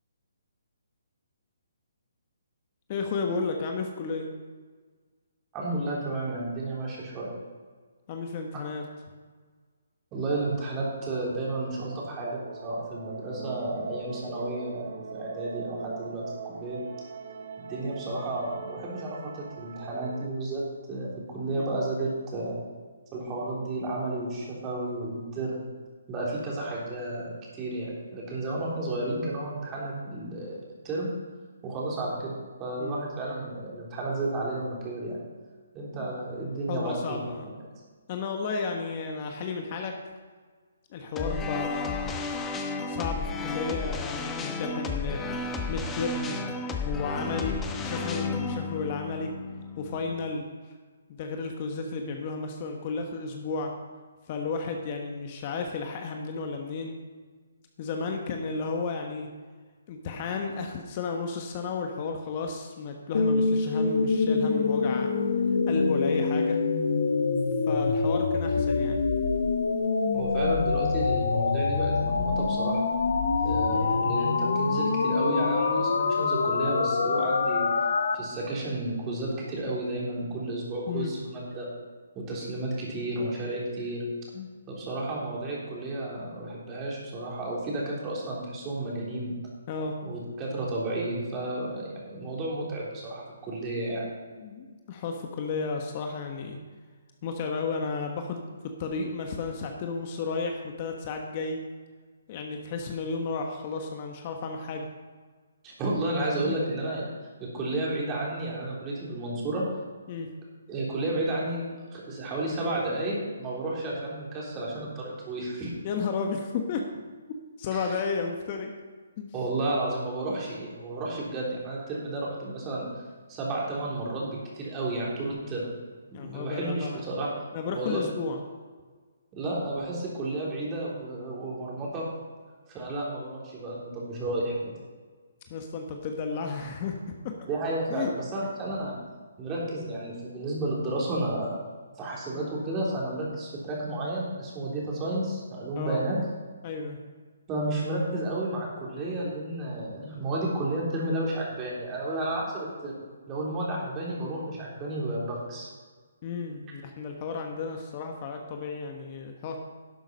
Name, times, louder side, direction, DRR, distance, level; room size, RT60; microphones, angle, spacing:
voice 1, 2.9-4.3 8.1-8.8 21.5-21.7 32.8-33.0 35.9-36.1 36.7-37.5 38.1-39.9 40.9-42.1 42.9-45.3 45.7-46.4 46.9-49.3 49.8-50.4 51.1-53.7 54.3-56.9 57.8-59.3 59.9-65.1 65.7-66.6 67.7-69.0 73.7-74.0 80.9-81.1 84.3-84.5 89.7-89.9 94.4-96.6 97.2-98.4 98.8-101.7 102.3-104.9 106.2-106.6 110.1-110.3 115.8-116.9 117.6-118.7 119.2-119.3 126.1-127.0 127.5-128.4 135.5-137.3 137.9-138.1 138.4-138.5 142.3-142.5 145.7-146.0 146.6-147.0 156.2-159.6, left 4 dB, 35° left, 3 dB, 1.2 m, -33 dB
voice 2, 5.5-7.3 10.1-16.8 17.6-22.6 23.1-25.6 26.1-31.1 31.6-35.2 35.7-37.2 70.1-72.8 73.4-77.7 78.1-81.7 82.1-84.1 84.7-89.3 90.0-94.1 105.6-107.1 107.4-109.6 110.7-111.6 111.9-115.7 117.7-117.8 119.3-122.9 123.3-125.7 126.1-127.3 127.7-128.0 129.3-132.0 132.7-134.7 137.5-139.0 139.4-141.5 142.0-146.2 147.5-153.0 153.3-155.7, right 2 dB, 25° right, -4 dB, 3.4 m, -32 dB
sound 1, 12.2-20.3, right 5 dB, 60° right, 1.0 m, -42 dB
sound 2, 41.2-50.3, left 3 dB, 15° left, 0.9 m, -33 dB
sound 3, 63.1-78.2, left 4 dB, 65° left, 1.0 m, -25 dB
11.5 x 7.9 x 5.4 m, 1.5 s
hypercardioid pair, 145°, 0 cm